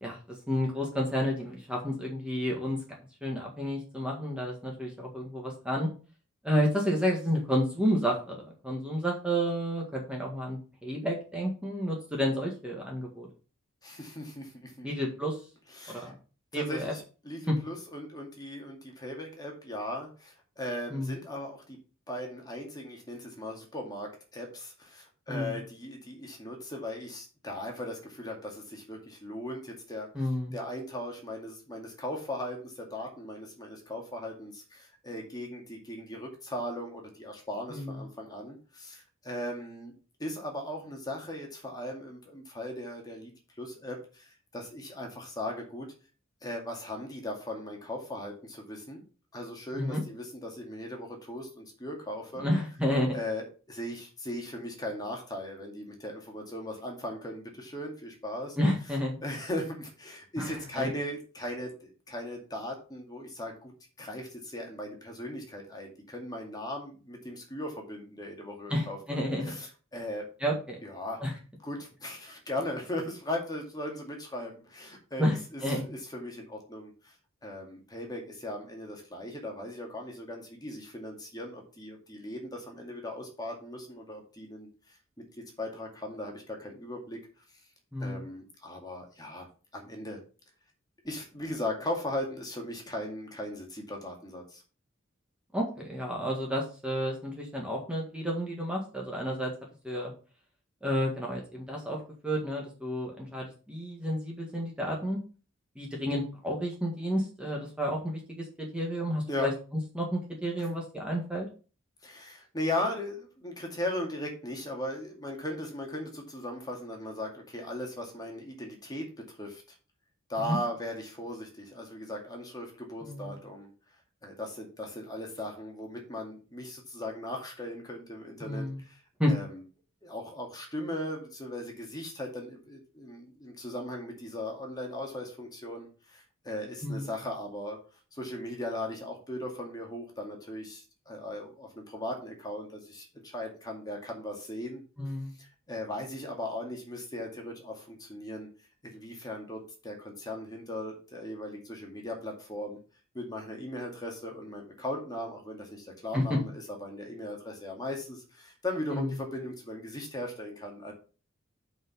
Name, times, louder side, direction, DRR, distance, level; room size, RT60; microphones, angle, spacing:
voice 1, 0.0-2.8 3.2-5.9 6.4-13.3 14.8-15.4 15.9-16.2 16.5-16.9 17.5-17.6 20.9-21.2 25.3-25.6 30.2-30.6 37.7-38.1 49.7-50.0 52.4-53.2 58.6-59.1 60.4-60.9 68.7-69.5 70.4-70.8 71.2-71.3 75.2-75.9 87.9-88.2 95.5-99.5 99.8-100.1 100.8-102.0 102.2-105.2 105.8-109.5 109.9-111.5 120.4-120.6 123.0-123.4 128.4-128.8 129.2-129.3 136.8-137.1 145.0-145.3 156.1-156.4 158.9-159.2, equal, 5° right, -1 dB, 1.7 m, -31 dB
voice 2, 13.8-14.9 15.7-16.1 16.5-21.8 22.1-39.9 40.2-43.3 43.6-45.9 46.4-49.0 49.3-52.5 53.1-58.6 59.2-63.7 64.0-69.0 69.4-70.3 70.8-71.2 71.6-77.1 77.4-87.2 88.0-89.5 89.7-90.2 91.0-94.6 109.3-109.5 110.6-110.8 112.0-119.6 120.3-123.7 124.2-129.0 129.3-129.6 130.0-137.8 138.1-144.8 145.4-148.5 148.8-152.8 153.1-156.5 156.8-160.9, left 1 dB, 20° left, 1 dB, 2.1 m, -38 dB
5.9 x 5.5 x 6.8 m, 0.36 s
head